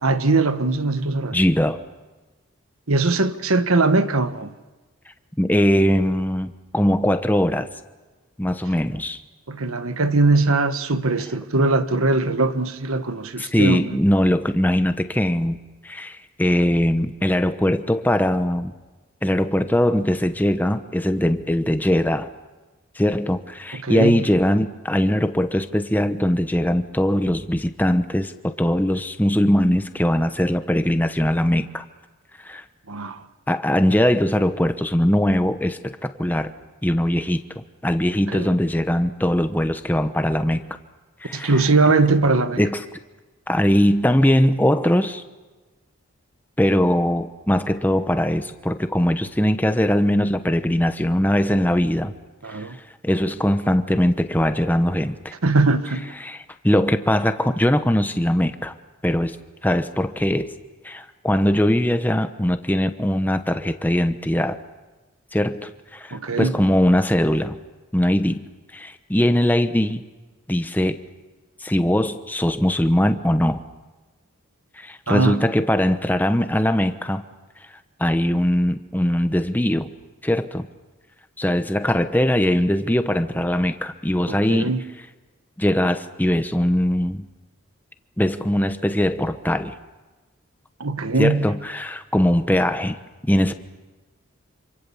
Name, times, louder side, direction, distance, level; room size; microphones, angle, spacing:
voice 1, 0.0-1.4 2.9-4.5 9.5-14.0 23.7-24.2 32.9-33.2 38.3-38.5 41.3-42.6 52.4-52.8 55.4-56.0 66.1-66.5 75.1-75.4 84.3-84.8 90.8-91.4, right 3 dB, 80° right, 1.4 m, -21 dB
voice 2, 1.3-1.8 5.4-7.7 8.4-9.2 13.4-18.7 19.2-22.3 23.0-31.8 32.4-32.6 33.5-36.5 36.8-40.7 41.2-41.6 42.6-42.8 43.5-45.2 46.6-52.1 52.5-52.7 53.0-55.3 56.2-58.7 59.0-59.4 59.6-60.5 60.8-64.6 65.3-67.6 67.9-68.4 68.7-70.0 70.5-71.0 71.6-73.6 74.8-77.2 78.0-79.9 80.2-80.7 81.4-84.7 85.6-87.2 88.2-89.7 91.2-93.0 93.3-93.5, equal, 10° left, 1.0 m, -21 dB
27.5 x 26.0 x 7.2 m
head